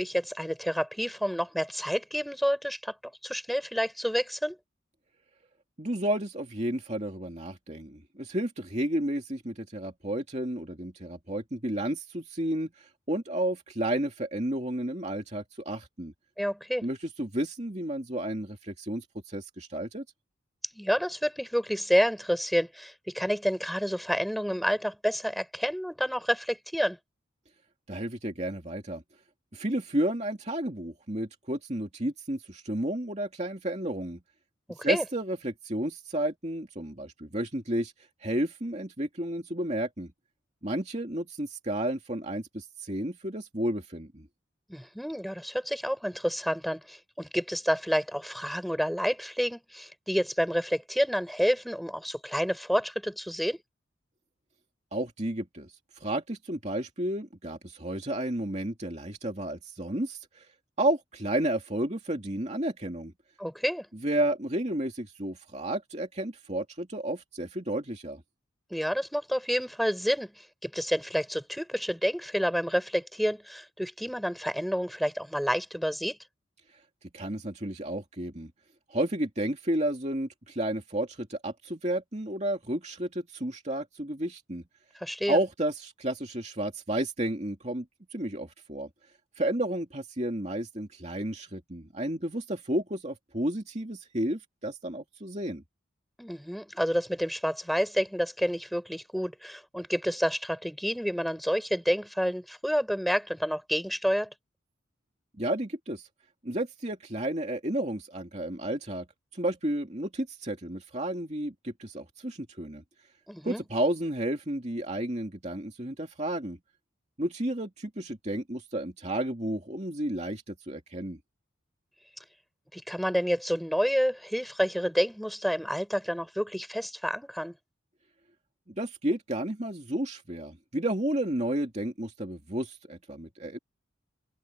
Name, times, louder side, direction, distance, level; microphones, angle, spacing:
voice 1, 0.0-4.6 16.4-16.8 20.7-27.0 34.7-35.0 44.7-53.6 63.4-63.9 68.7-76.2 85.0-85.4 96.2-104.3 113.3-113.6 122.7-127.5, equal, ahead, 6.0 m, -29 dB
voice 2, 5.8-16.1 16.8-20.0 27.9-29.0 29.5-34.2 34.8-37.9 38.2-40.1 40.6-44.3 54.9-60.5 60.8-63.1 63.9-68.2 77.1-78.5 78.9-84.6 85.3-87.9 88.1-88.9 89.4-95.6 105.4-106.1 106.4-109.0 109.3-112.8 113.4-116.6 117.2-121.2 128.7-133.6, right 1 dB, 35° right, 2.6 m, -32 dB
head